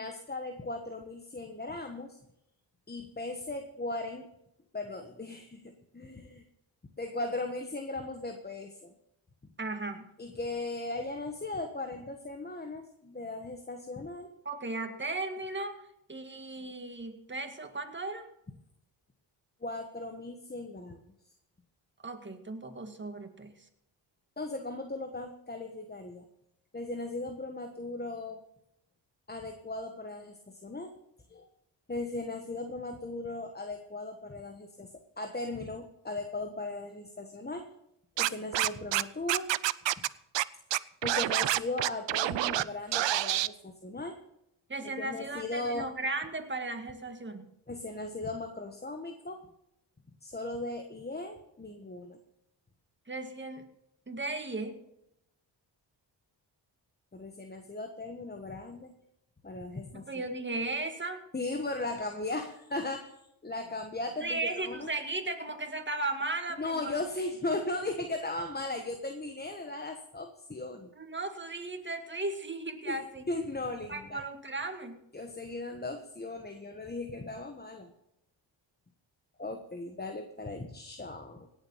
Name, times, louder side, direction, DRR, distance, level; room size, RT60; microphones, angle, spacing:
voice 1, 0.0-2.2 2.9-4.3 4.7-6.4 7.0-8.9 10.2-14.3 19.6-21.0 24.4-26.2 26.7-28.4 29.3-30.9 31.3-31.5 31.9-34.9 35.2-37.7 38.2-39.5 41.0-44.2 45.0-45.9 47.7-49.4 50.2-52.2 57.1-58.9 59.4-60.2 61.3-64.9 66.6-70.9 72.8-74.2 75.1-77.9 79.4-81.5, left 2 dB, 20° left, 5 dB, 1.3 m, -37 dB
voice 2, 9.6-10.1 14.5-15.8 16.1-18.3 22.0-23.6 44.7-47.5 53.1-53.6 54.1-54.8 59.9-61.2 64.2-67.0 71.0-73.2 73.9-75.0, right 2 dB, 25° right, 6 dB, 2.0 m, -36 dB
Scratching (performance technique), 38.2-39.0 39.3-40.1 40.3-40.4 40.7-42.6 42.9-43.5, right 15 dB, 75° right, 0.6 m, -27 dB
17.5 x 7.4 x 5.6 m, 0.81 s
cardioid pair, 70°, 45 cm